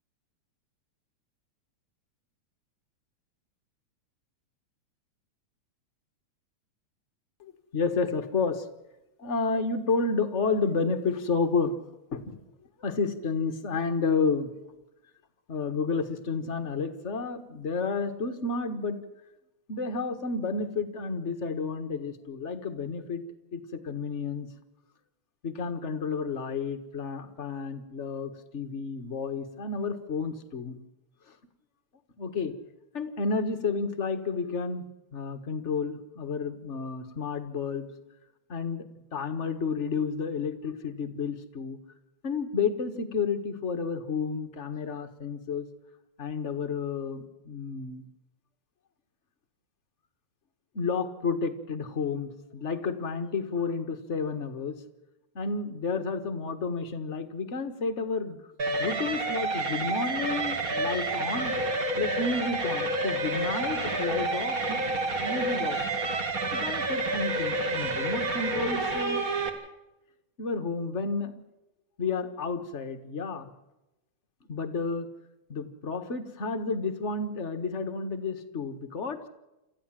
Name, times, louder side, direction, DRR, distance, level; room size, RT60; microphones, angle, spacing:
voice 1, 7.4-8.6 9.2-11.8 12.1-12.4 12.8-14.6 15.5-19.0 19.7-23.2 23.5-24.5 25.4-30.8 31.3-31.4 32.2-32.5 32.9-34.8 35.1-37.9 38.5-38.8 39.1-41.8 42.2-45.7 46.2-48.1 50.7-54.8 55.3-58.4 58.8-61.5 62.0-64.8 65.2-65.8 66.5-69.2 70.4-71.4 72.0-73.5 74.5-75.1 75.5-79.3, left 4 dB, 35° left, 8 dB, 1.1 m, -31 dB
sound 1, 58.6-69.5, right 2 dB, 30° right, 2.3 m, -29 dB
27.5 x 14.0 x 7.5 m, 0.97 s
omnidirectional pair, 3.3 m